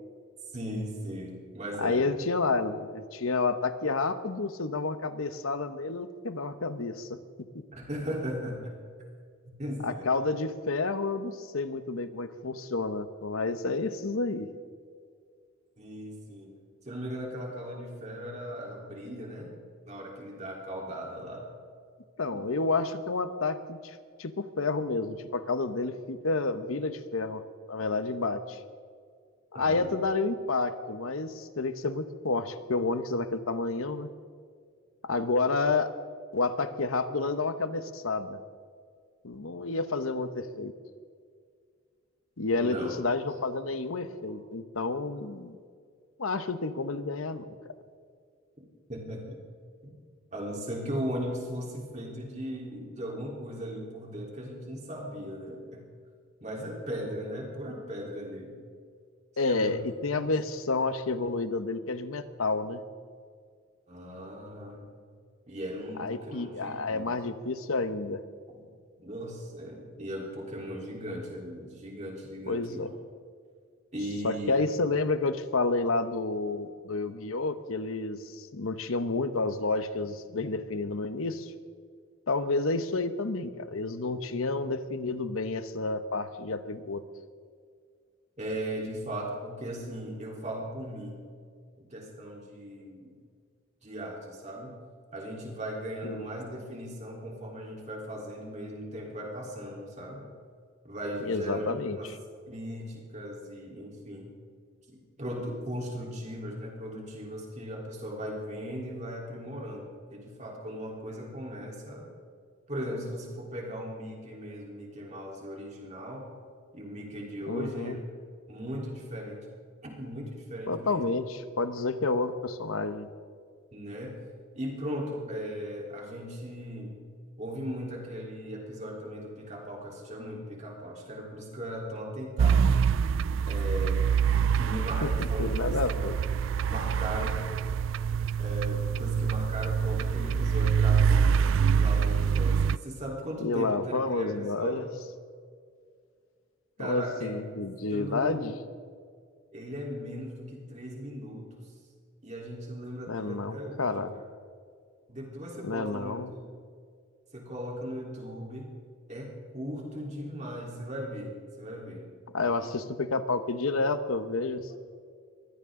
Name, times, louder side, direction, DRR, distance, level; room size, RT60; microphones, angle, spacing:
voice 1, 0.5-2.0 7.7-8.7 9.4-10.1 15.8-16.5 16.8-19.5 19.9-21.4 22.3-22.4 29.5-30.0 42.6-42.9 48.9-49.4 49.8-49.9 50.3-55.8 56.4-58.6 59.5-59.8 60.1-60.3 63.9-64.9 65.5-67.1 68.5-68.7 69.0-73.0 73.9-74.5 88.4-91.2 91.9-93.2 93.8-94.7 95.1-100.3 100.8-102.1 102.5-104.3 104.9-112.1 112.7-116.3 116.7-118.0 118.5-119.5 119.8-121.0 123.7-124.2 124.5-127.0 127.4-132.7 133.5-134.0 134.5-136.1 136.6-137.5 137.8-138.0 138.4-144.8 146.8-147.3 147.9-148.5 149.5-151.6 152.2-153.9 155.1-156.5 157.3-158.7 159.1-162.1 162.4-162.8, equal, 35° right, -1 dB, 3.7 m, -38 dB
voice 2, 1.8-7.2 9.8-14.5 22.2-27.4 27.7-28.6 29.5-34.1 35.0-35.9 36.3-38.4 39.2-40.7 42.4-45.6 46.2-47.7 59.4-62.8 66.0-68.2 72.5-72.9 74.2-81.5 82.3-87.0 96.0-96.3 101.2-102.2 117.5-117.9 120.7-123.1 135.0-136.2 143.4-144.9 146.8-148.5 153.1-154.1 155.6-156.3 162.3-164.8, left 3 dB, 85° left, 11 dB, 1.0 m, -30 dB
sound 1, 132.4-142.8, right 6 dB, 65° right, 0.3 m, -25 dB
22.5 x 16.5 x 3.8 m, 2.1 s
head